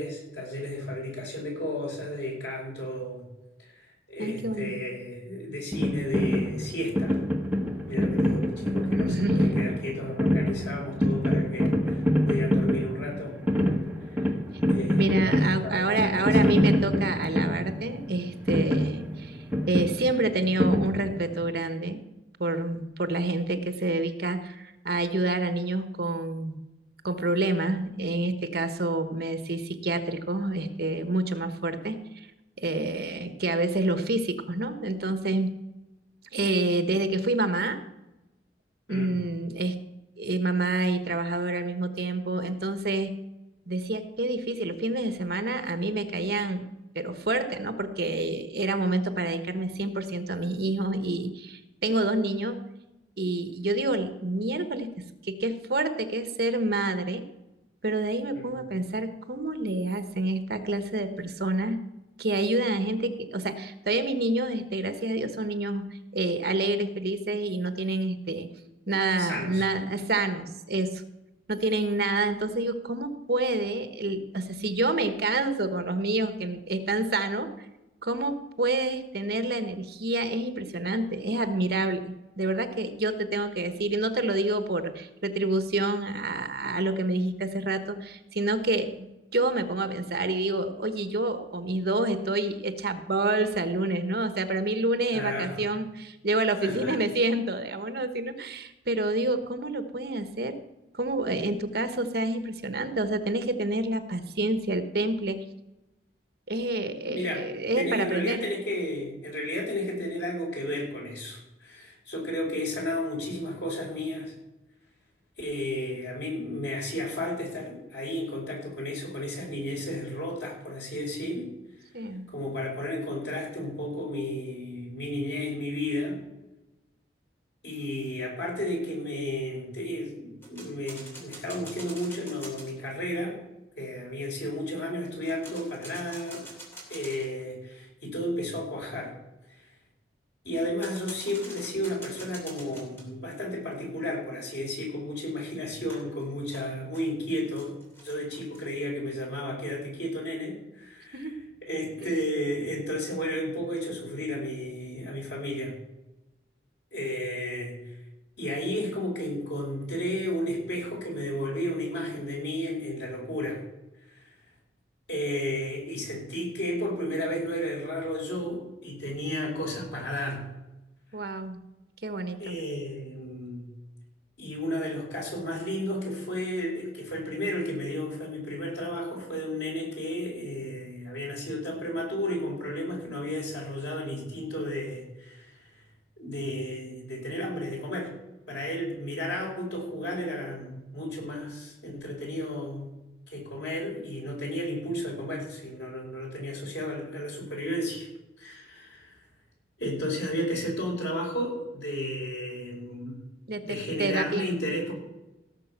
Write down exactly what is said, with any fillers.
talleres de fabricación de cosas, de canto, Ay, qué bueno. este, de cine, de siesta. Era lo que digo, los chicos que no se pueden quedar quietos, organizábamos todo para que pudieran dormir un rato. Mira, Eh, ahora, ahora a mí me toca alabarte. Este, eh, siempre he tenido un respeto grande por, por la gente que se dedica a ayudar a niños con, con problemas, en este caso me decís psiquiátricos, este, mucho más fuertes eh, que a veces los físicos, ¿no? Entonces, eh, desde que fui mamá, mm, mm, es, eh, mamá y trabajadora al mismo tiempo, entonces decía, qué difícil, los fines de semana a mí me caían, pero fuerte, ¿no? Porque era momento para dedicarme cien por ciento a mis hijos y tengo dos niños y yo digo, miércoles, que qué fuerte que es ser madre, pero de ahí me pongo a mm, pensar cómo le hacen esta clase de personas que ayudan a gente que, o sea, todavía mis niños, este, gracias a Dios, son niños eh, alegres, felices y no tienen este, nada, sanos. nada sanos, eso no tienen nada. Entonces digo, ¿cómo puede? el- o sea, si yo me canso con los míos que están sanos, ¿cómo puedes tener la energía? Es impresionante, es admirable. De verdad que yo te tengo que decir, y no te lo digo por retribución a, a lo que me dijiste hace rato, sino que yo me pongo a pensar y digo, oye, yo o mis dos estoy hecha bolsa el lunes, ¿no? O sea, para mí lunes es Claro. vacación, llego a la oficina y me siento, digamos, ¿no? Si no- pero digo, ¿cómo lo pueden hacer? ¿Cómo, eh, en tu caso, o sea, es impresionante? O sea, tenés que tener la paciencia, el temple, es, Mira, eh, es tenés- para en realidad tenés aprender. que, en realidad tenés que tener algo que ver con eso. Yo creo que he sanado muchísimas cosas mías. Eh, a mí me hacía falta estar ahí en contacto con eso, con esas niñeces rotas, por así decir, Sí. como para poner en contraste un poco mi, mi niñez, mi vida. Y aparte de que me, te- me, me estaba metiendo mucho en, lo- en mi carrera, que habían sido muchos años estudiando para nada, eh, y todo empezó a cuajar. Y además yo siempre he sido una persona como bastante particular, por así decir, con mucha imaginación, con mucha, muy inquieto. Yo de chico creía que me llamaba Quédate quieto, nene. Este, entonces, bueno, un poco he hecho sufrir a mi, a mi familia. Eh, y ahí es como que encontré un espejo que me devolvía una imagen de mí en, en la locura. Eh, y sentí que por primera vez no era el raro yo y tenía cosas para dar. Wow, qué bonito. Eh, y uno de los casos más lindos que fue, que fue el primero, el que me dio, fue mi primer trabajo, fue de un nene que eh, había nacido tan prematuro y con problemas que no había desarrollado el instinto de, de, de tener hambre, de comer. Para él mirar autos, jugar era mucho más entretenido que comer y no tenía el impulso de comer, sino no, no, no lo tenía asociado a la, a la supervivencia. Entonces había que hacer todo un trabajo de, De, de te- generarle terapia. interés.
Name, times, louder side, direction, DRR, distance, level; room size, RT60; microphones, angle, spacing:
voice 1, 0.0-3.2 3.6-3.8 4.1-7.2 7.9-13.4 14.1-14.3 14.7-16.6 38.9-39.1 58.3-58.6 69.2-69.7 95.1-95.6 96.5-97.0 107.1-107.4 107.8-114.3 115.4-121.5 122.3-126.2 127.6-133.4 133.8-136.4 136.9-139.1 139.6-139.7 140.4-147.8 148.0-151.4 151.6-155.7 156.9-157.8 158.4-163.6 164.1-164.3 165.1-170.5 172.4-173.7 174.4-185.8 186.2-188.1 188.5-192.9 193.3-198.1 198.4-199.2 199.8-203.2 203.6-204.9, left 1 dB, 85° left, -1 dB, 5.2 m, -33 dB
voice 2, 4.2-4.7 8.8-9.5 15.0-19.4 19.7-22.0 22.4-26.6 27.0-32.3 32.6-35.5 36.3-37.8 38.9-39.7 40.2-43.1 43.7-46.6 46.9-52.6 53.2-54.9 55.2-57.2 57.8-61.8 62.2-65.9 66.1-68.5 68.9-71.0 71.5-77.7 78.0-82.0 82.4-100.5 100.9-105.4 106.5-108.4 121.9-122.3 151.1-151.4 152.0-152.1 171.1-171.6 172.0-172.6 203.5-204.5, right 2 dB, 60° right, 10 dB, 1.2 m, -28 dB
sound 1, 5.7-21.5, equal, 10° right, 1.2 m, -26 dB
sound 2, 130.4-132.7 135.2-137.4 140.5-143.1 145.9-148.7, right 1 dB, 15° left, 3.0 m, -46 dB
17.0 x 6.8 x 5.9 m, 0.96 s
head